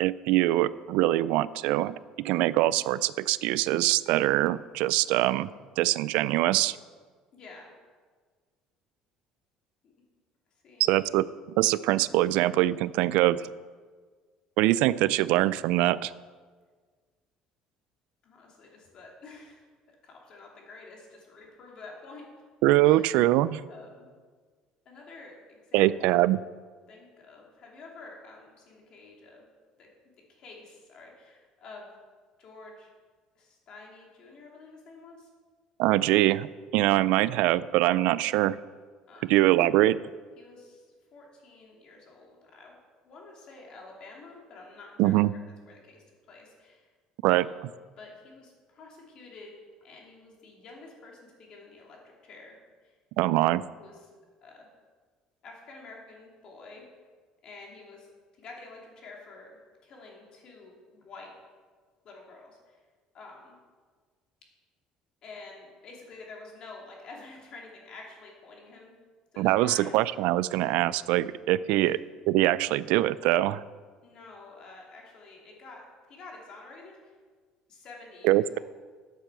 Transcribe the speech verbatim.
if you really want to. You can make all sorts of excuses that are just um, disingenuous. Yeah. See. So that's the that's the principal example you can think of. What do you think that you learned from that? Honestly, just that, that cops are not the greatest. Just reprove that point. True, true. Um, another example A C A B. Think of. Have you ever um, seen the cage of the the case? Sorry, of George Steiny Junior I believe his name was. Oh, gee. You know, I might have, but I'm not sure. Could Um, you elaborate? he was fourteen years old. I want to say Alabama, but I'm not entirely sure. Mm-hmm. That's where the case took place. Right. Um, but he was prosecuted, and he was the youngest person to be given the electric chair. Oh, my. He was a African American boy, and he was he got the electric chair for killing two white little girls. Um, and basically there was no like evidence or anything actually pointing him to the That was the crime. question I was going to ask. Like, if he did he actually do it though? No, uh, actually, it got he got exonerated seven Good. years.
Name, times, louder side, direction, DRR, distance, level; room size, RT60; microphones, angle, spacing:
voice 1, 0.0-1.9 2.2-5.5 5.8-6.8 10.8-11.3 11.6-13.5 14.6-16.1 22.6-23.6 25.7-26.4 35.8-38.6 39.3-40.0 45.0-45.3 47.2-47.5 53.2-53.6 69.4-72.0 72.3-73.6 78.2-78.6, right 16 dB, 75° right, 18 dB, 0.3 m, -23 dB
voice 2, 7.3-7.7 9.8-9.9 10.6-11.1 18.2-19.6 19.9-22.5 22.8-23.1 23.7-24.1 24.8-26.1 26.9-29.5 29.8-29.9 30.3-31.9 32.4-32.9 33.3-35.3 39.1-39.3 40.4-40.9 41.1-42.8 43.0-45.2 45.6-46.9 47.3-47.5 48.0-49.6 49.8-52.6 52.8-53.0 53.7-54.1 54.4-54.7 55.4-56.8 57.4-58.1 58.3-59.5 59.8-61.3 62.0-62.8 63.1-63.5 65.2-68.9 69.3-70.0 71.8-72.0 74.0-75.8 76.1-77.2 77.7-78.6, left 3 dB, 40° left, -1 dB, 2.5 m, -49 dB
9.2 x 8.2 x 6.8 m, 1.5 s
cardioid pair, 175°, 2 cm